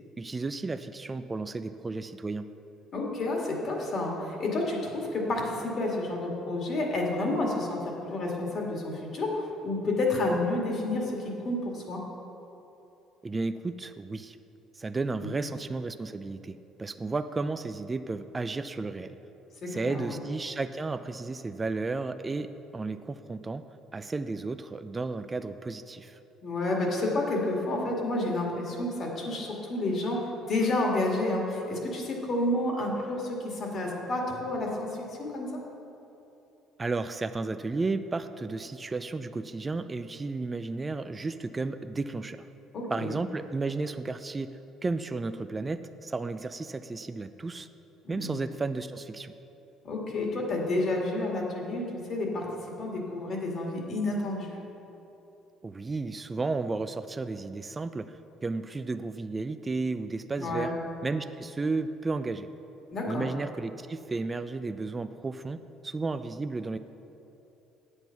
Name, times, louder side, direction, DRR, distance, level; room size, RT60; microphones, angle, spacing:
voice 1, 0.2-2.5 13.2-14.4 14.8-19.1 19.7-23.6 23.9-26.2 36.8-42.5 42.9-44.5 44.8-47.7 48.1-49.4 55.6-60.7 61.0-62.5 63.1-66.8, right 3 dB, 20° right, 10 dB, 0.3 m, -33 dB
voice 2, 2.9-12.0 19.6-20.2 26.4-34.9 35.2-35.6 42.7-43.2 48.0-48.4 49.8-52.5 52.8-54.6 60.4-60.7 62.9-63.3, left 2 dB, 45° left, -1 dB, 2.0 m, -30 dB
9.0 x 8.1 x 5.7 m, 3.0 s
cardioid pair, 125°, 0 cm